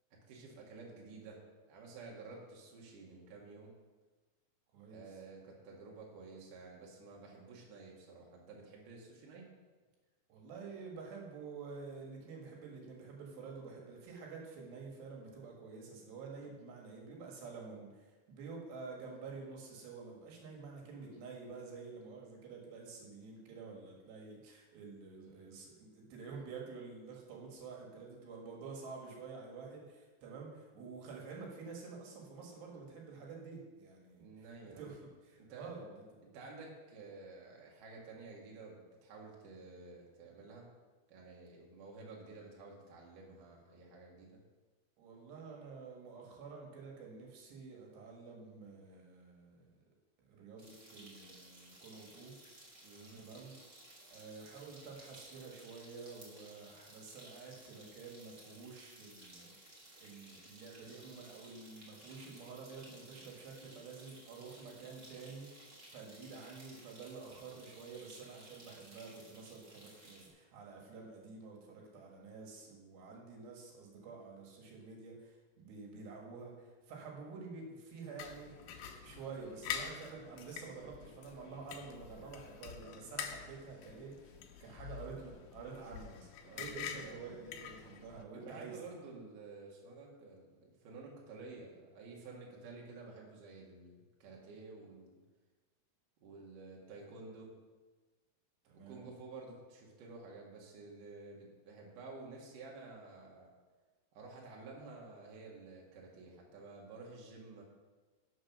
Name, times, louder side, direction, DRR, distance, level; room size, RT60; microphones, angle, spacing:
voice 1, 0.1-1.4 1.7-3.8 4.9-9.5 25.2-25.5 34.2-34.9 35.4-35.7 36.2-40.7 41.1-44.4 52.8-53.2 82.8-83.1 83.6-84.0 86.4-87.3 88.3-95.2 96.2-97.5 98.7-103.5 104.1-107.6, right 3 dB, 55° right, -2 dB, 3.1 m, -52 dB
voice 2, 4.7-5.2 10.3-34.3 34.6-35.0 35.2-36.3 45.0-49.7 50.2-52.3 53.1-53.5 54.1-65.5 65.9-88.8 98.7-99.0, right 4 dB, 80° right, -1 dB, 3.8 m, -49 dB
sound 1, 50.6-70.3, right 1 dB, 25° right, 1.6 m, -57 dB
sound 2, 78.2-88.2, left 8 dB, 90° left, 1.9 m, -46 dB
11.5 x 6.5 x 6.0 m, 1.3 s
omnidirectional pair, 4.8 m